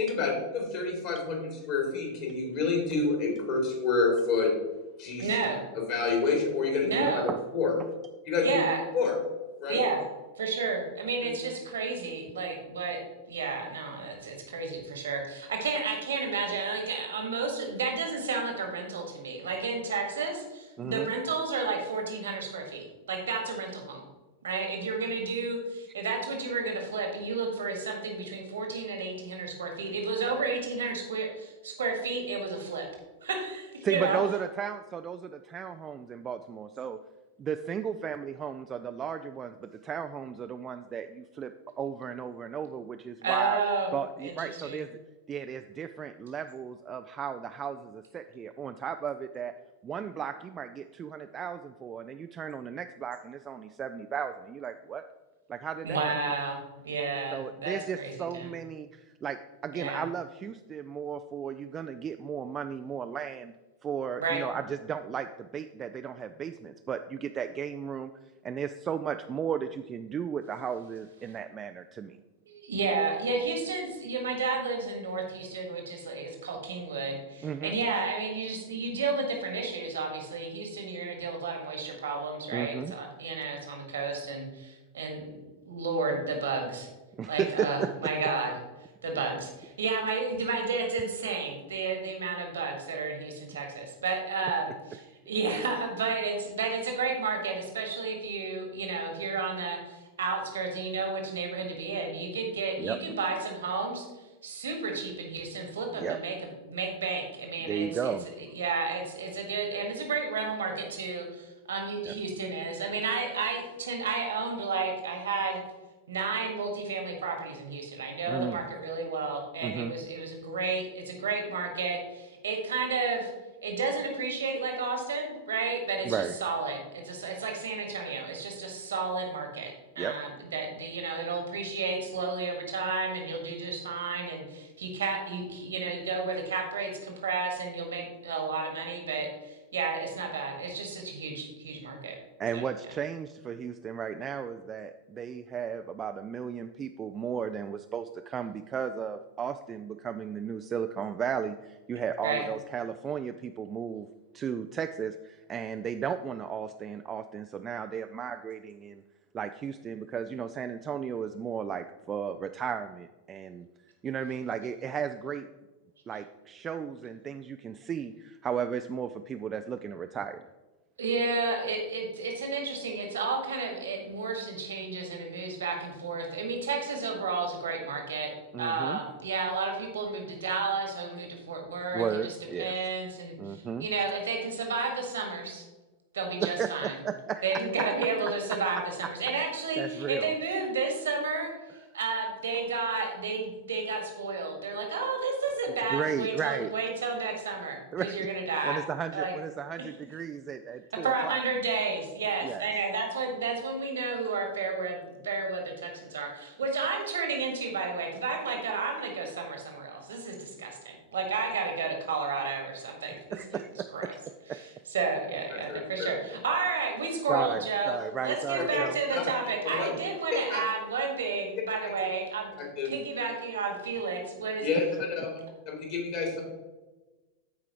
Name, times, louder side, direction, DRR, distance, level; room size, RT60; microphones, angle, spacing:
voice 1, 0.0-4.5 5.0-5.3 5.7-7.7 8.3-8.6 8.9-9.2 9.6-9.8 11.2-11.3 215.5-216.1 218.7-218.8 219.1-219.2 219.7-219.9 220.3-220.6 221.8-221.9 222.6-222.9 224.6-225.3 225.7-226.4, left 4 dB, 45° left, 1 dB, 2.5 m, -28 dB
voice 2, 5.2-5.6 6.8-7.3 8.4-8.8 9.7-10.0 10.3-13.0 13.3-24.0 24.4-32.9 33.2-34.2 43.2-43.9 44.2-44.8 55.8-56.6 56.8-58.5 59.7-60.0 64.2-64.4 72.5-86.9 87.3-88.6 89.0-95.0 95.3-104.1 104.4-115.6 116.1-123.3 123.6-142.1 142.5-142.6 152.2-152.4 171.0-178.3 178.6-182.3 182.6-185.6 186.1-186.9 187.4-191.5 191.9-198.8 199.1-199.3 201.0-205.0 205.2-213.4 213.9-214.0 214.5-214.6 214.9-217.9 218.2-222.5 222.8-224.7, right 4 dB, 65° right, 4 dB, 1.6 m, -32 dB
voice 3, 7.0-7.4 20.8-21.1 33.8-37.0 37.4-43.6 43.9-44.9 45.3-49.5 49.8-55.0 55.5-56.2 57.3-63.5 63.8-68.1 68.4-72.2 77.4-77.8 82.5-82.9 87.1-88.1 102.8-103.0 105.9-106.2 107.6-108.3 112.0-112.1 118.3-118.7 119.6-119.9 126.0-126.4 130.0-130.2 142.4-154.1 154.3-159.0 159.3-163.7 164.0-165.5 166.1-170.4 178.5-179.0 181.9-182.8 183.4-183.9 186.4-187.6 188.7-188.8 189.8-190.3 195.9-196.7 197.9-198.2 198.6-201.4 202.4-202.7 213.3-214.2 214.5-214.6 217.3-219.0, right 7 dB, 25° right, 7 dB, 0.3 m, -35 dB
14.0 x 4.8 x 3.0 m, 1.1 s
figure-of-eight pair, 90°, 0 cm